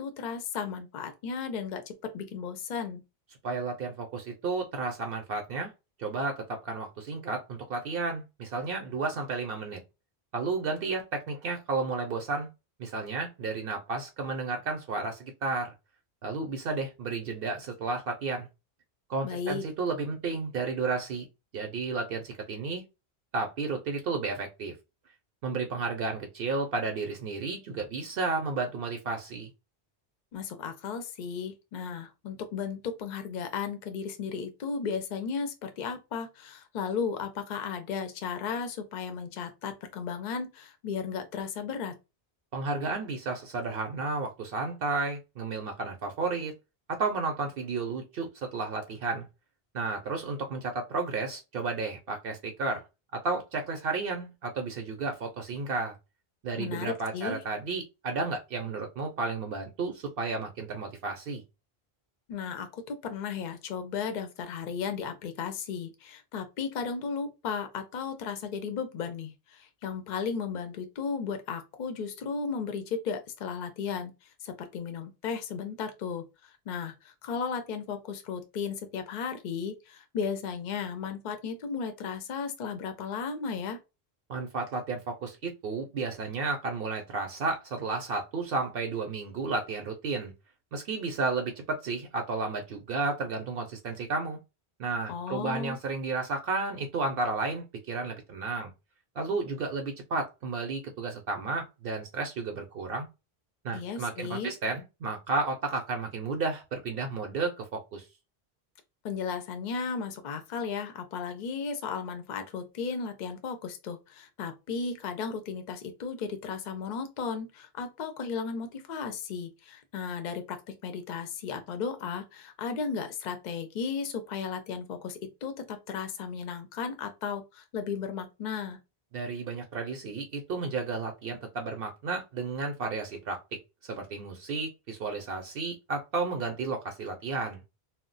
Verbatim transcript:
Itu terasa manfaatnya dan nggak cepet bikin bosen. Supaya latihan fokus itu terasa manfaatnya, coba tetapkan waktu singkat untuk latihan, misalnya dua sampai lima menit. Lalu ganti ya tekniknya kalau mulai bosan, misalnya dari napas ke mendengarkan suara sekitar. Lalu bisa deh beri jeda setelah latihan. Konsistensi Baik, itu lebih penting dari durasi. Jadi latihan singkat ini, tapi rutin itu lebih efektif. Memberi penghargaan kecil pada diri sendiri juga bisa membantu motivasi. masuk akal sih. Nah, untuk bentuk penghargaan ke diri sendiri itu biasanya seperti apa? Lalu, apakah ada cara supaya mencatat perkembangan biar nggak terasa berat? Penghargaan bisa sesederhana waktu santai, ngemil makanan favorit, atau menonton video lucu setelah latihan. Nah, terus untuk mencatat progres, coba deh pakai stiker atau checklist harian, atau bisa juga foto singkat. Dari Menarik beberapa acara sih. tadi, ada nggak yang menurutmu paling membantu supaya makin termotivasi? Nah, aku tuh pernah ya coba daftar harian di aplikasi, tapi kadang tuh lupa atau terasa jadi beban nih. Yang paling membantu itu buat aku justru memberi jeda setelah latihan, seperti minum teh sebentar tuh. Nah, kalau latihan fokus rutin setiap hari, biasanya manfaatnya itu mulai terasa setelah berapa lama ya? Manfaat latihan fokus itu biasanya akan mulai terasa setelah satu sampai dua minggu latihan rutin. Meski bisa lebih cepat sih atau lambat juga tergantung konsistensi kamu. Nah, perubahan yang Oh. sering dirasakan itu antara lain pikiran lebih tenang. Lalu juga lebih cepat kembali ke tugas utama dan stres juga berkurang. Nah, Iya semakin sih. konsisten, maka otak akan makin mudah berpindah mode ke fokus. Penjelasannya masuk akal ya, apalagi soal manfaat rutin latihan fokus tuh. Tapi kadang rutinitas itu jadi terasa monoton atau kehilangan motivasi. Nah, dari praktik meditasi atau doa, ada nggak strategi supaya latihan fokus itu tetap terasa menyenangkan atau lebih bermakna? Dari banyak tradisi, itu menjaga latihan tetap bermakna dengan variasi praktik, seperti musik, visualisasi, atau mengganti lokasi latihan.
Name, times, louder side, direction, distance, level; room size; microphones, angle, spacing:
voice 1, 0.0-3.0 19.2-19.7 30.3-41.9 56.6-57.4 62.3-74.1 74.4-83.8 95.1-95.8 103.7-104.5 109.0-128.8, left 6 dB, 55° left, 0.6 m, -35 dB
voice 2, 3.4-5.7 6.0-9.8 10.3-12.5 12.8-15.7 16.2-18.5 19.1-21.2 21.5-22.8 23.3-24.7 25.4-29.5 42.5-46.5 46.9-49.3 49.7-52.8 53.1-56.0 56.4-61.4 84.3-90.3 90.7-94.4 94.8-98.7 99.2-103.1 103.6-108.1 129.1-133.4 133.9-137.6, right 3 dB, 70° right, 0.7 m, -32 dB
2.3 x 2.1 x 3.8 m
omnidirectional pair, 1.1 m